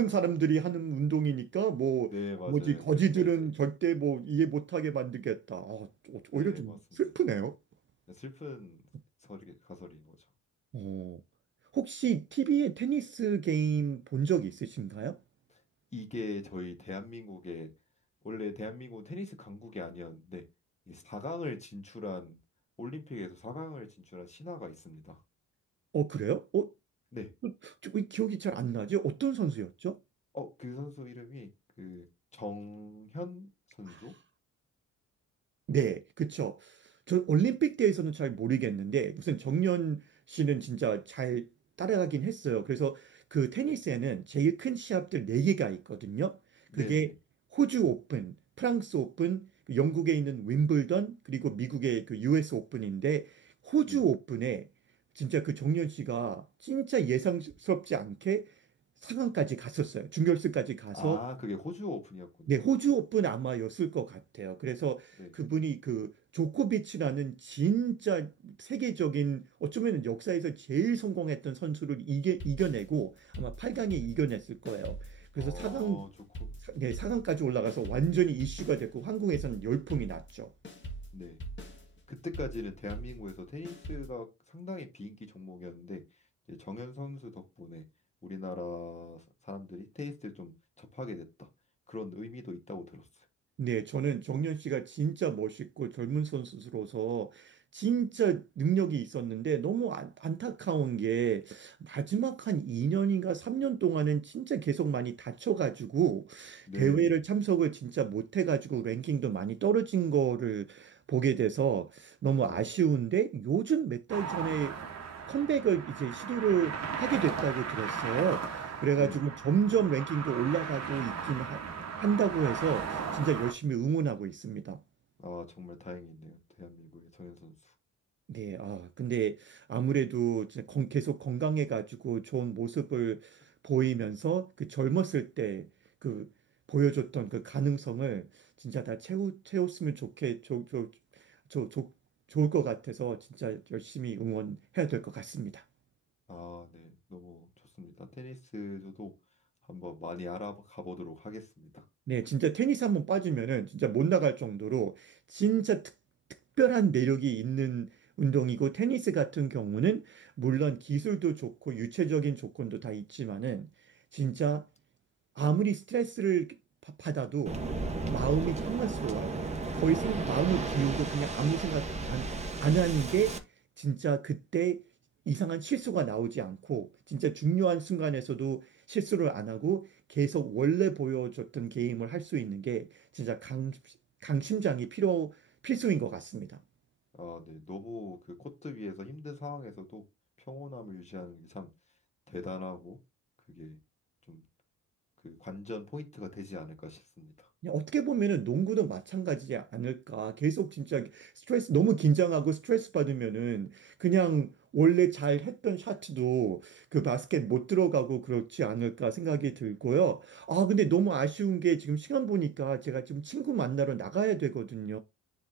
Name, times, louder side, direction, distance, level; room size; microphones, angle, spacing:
voice 1, 0.0-2.1 2.5-7.5 10.7-11.2 11.7-15.2 25.9-26.7 27.8-30.0 33.9-34.1 35.7-41.5 41.8-46.4 46.7-47.1 47.5-54.6 55.2-58.4 59.0-61.2 62.5-76.0 76.6-80.5 93.6-114.8 115.3-121.6 122.0-124.8 128.3-135.7 136.0-136.3 136.7-140.9 141.5-141.9 142.3-145.6 152.1-155.9 156.6-157.9 158.2-163.7 164.1-164.7 165.4-166.6 166.8-167.6 168.1-169.5 169.7-172.3 172.6-173.3 173.8-174.8 175.3-183.9 184.2-185.4 185.6-186.6 197.6-215.0, right 8 dB, 40° right, 0.4 m, -30 dB
voice 2, 2.1-2.8 3.1-3.3 6.3-7.1 8.1-8.8 9.2-10.2 15.9-17.7 18.2-20.4 20.9-22.4 22.8-25.2 27.1-27.3 30.3-31.5 31.8-32.1 32.3-34.1 46.7-47.1 53.9-54.0 60.9-62.7 65.2-65.3 73.8-73.9 75.4-76.1 81.1-81.4 82.1-86.0 86.5-87.8 88.2-91.5 91.9-93.3 106.7-107.3 112.4-112.7 119.0-119.2 125.2-127.7 146.3-149.1 149.7-151.8 187.2-190.0 190.5-191.7 192.3-193.0 193.5-193.8 194.3-194.4 195.2-197.5 209.4-209.6, left 2 dB, 20° left, 1.4 m, -42 dB
sound 1, 72.4-74.4 74.7-80.4 80.6-84.1, right 2 dB, 35° left, 1.7 m, -42 dB
sound 2, 114.1-123.5, right 6 dB, 55° right, 1.2 m, -37 dB
Waves surf, 167.5-173.4, right 3 dB, 20° right, 1.0 m, -34 dB
10.0 x 3.6 x 2.6 m
cardioid pair, 95°, 31 cm